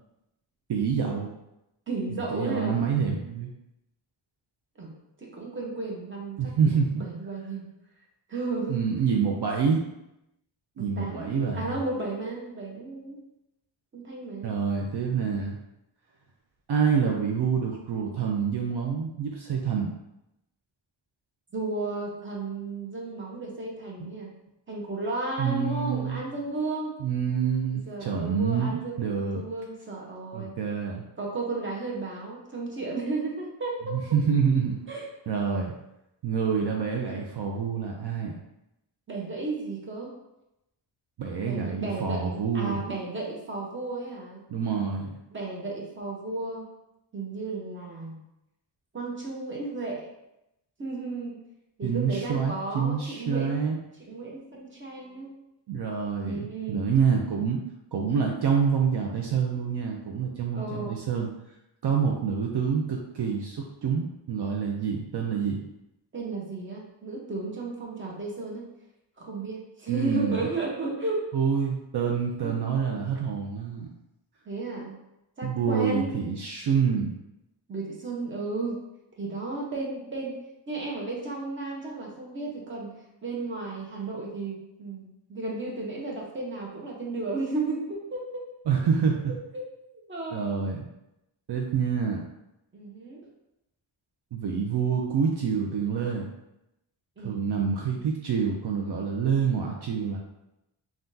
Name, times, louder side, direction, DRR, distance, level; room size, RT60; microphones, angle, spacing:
voice 1, 0.7-1.3 2.1-3.5 6.4-7.0 8.7-9.8 10.8-11.8 14.4-15.6 16.7-19.9 25.4-26.2 27.0-29.4 30.3-31.0 33.9-34.8 35.3-35.7 36.2-38.4 41.2-42.8 44.5-45.1 51.8-53.8 55.7-57.6 57.9-61.3 61.8-65.6 69.9-70.5 71.3-73.9 75.4-77.1 88.7-89.3 90.3-90.8 91.5-92.2 94.3-96.3 97.2-100.2, right 6 dB, 60° right, 0 dB, 0.5 m, -27 dB
voice 2, 1.9-2.8 4.8-4.9 5.2-7.7 8.3-8.9 10.8-13.2 13.9-14.5 21.5-24.3 24.7-26.9 27.9-30.5 31.2-34.0 34.9-35.0 39.1-40.1 41.4-44.4 45.3-46.7 47.1-48.2 48.9-50.1 50.8-51.4 51.8-53.7 54.0-55.3 56.2-56.9 60.5-61.0 66.1-68.7 69.2-71.3 72.4-72.6 74.5-75.0 75.4-76.3 77.7-78.8 79.2-80.4 80.7-88.4 89.5-89.6 90.1-90.7 92.7-93.2 97.2-97.4, right 3 dB, 25° right, -2 dB, 0.8 m, -34 dB
5.6 x 2.4 x 2.6 m, 0.88 s
wide cardioid pair, 160°, 46 cm